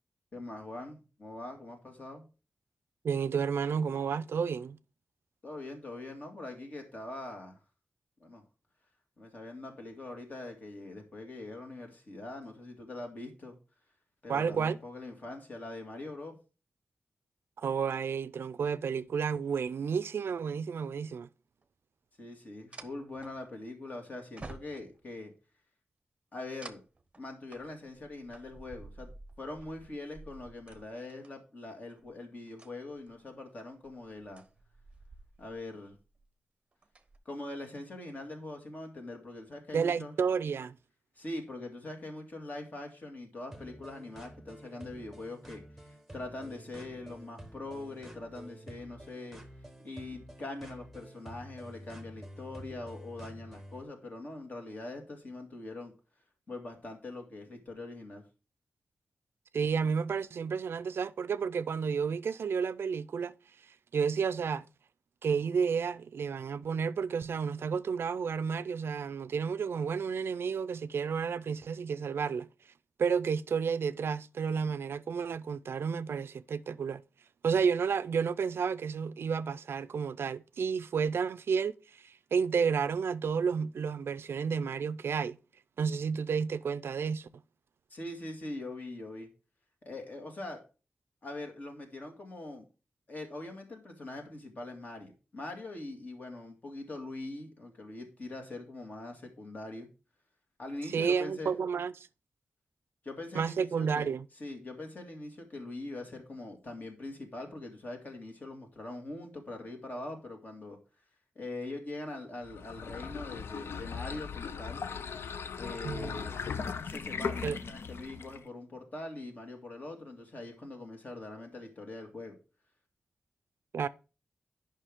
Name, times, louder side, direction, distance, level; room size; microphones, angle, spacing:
voice 1, 0.3-2.2 5.4-7.6 8.2-8.4 9.2-13.6 14.2-16.3 22.2-25.3 26.3-26.8 27.2-29.1 29.4-34.4 35.4-35.9 37.3-40.1 41.2-49.4 49.8-55.9 56.5-58.2 87.9-89.3 89.9-90.6 91.2-92.7 93.1-99.9 100.6-101.5 103.0-104.1 104.4-110.8 111.4-114.8 115.6-116.4 116.8-122.4, left 2 dB, 45° left, 2.1 m, -43 dB
voice 2, 3.0-4.8 14.3-14.8 17.6-21.3 39.7-40.8 59.5-63.3 63.9-64.6 65.2-72.5 73.0-77.0 77.4-85.4 85.8-87.3 100.9-102.1 103.3-104.3 115.8-116.3 117.4-117.6 123.7-123.9, right 6 dB, 75° right, 0.4 m, -31 dB
sound 1, 21.6-21.7 22.7-23.9 24.4-25.2 26.6-31.3 31.9-32.1 32.5-33.2 33.8-35.6 35.9-36.3 36.7-37.2, right 3 dB, 30° right, 0.7 m, -51 dB
sound 2, 43.5-53.8, equal, 5° right, 1.1 m, -49 dB
sound 3, 112.4-118.5, left 6 dB, 75° left, 0.5 m, -38 dB
9.9 x 5.6 x 3.6 m
wide cardioid pair, 140°, 4 cm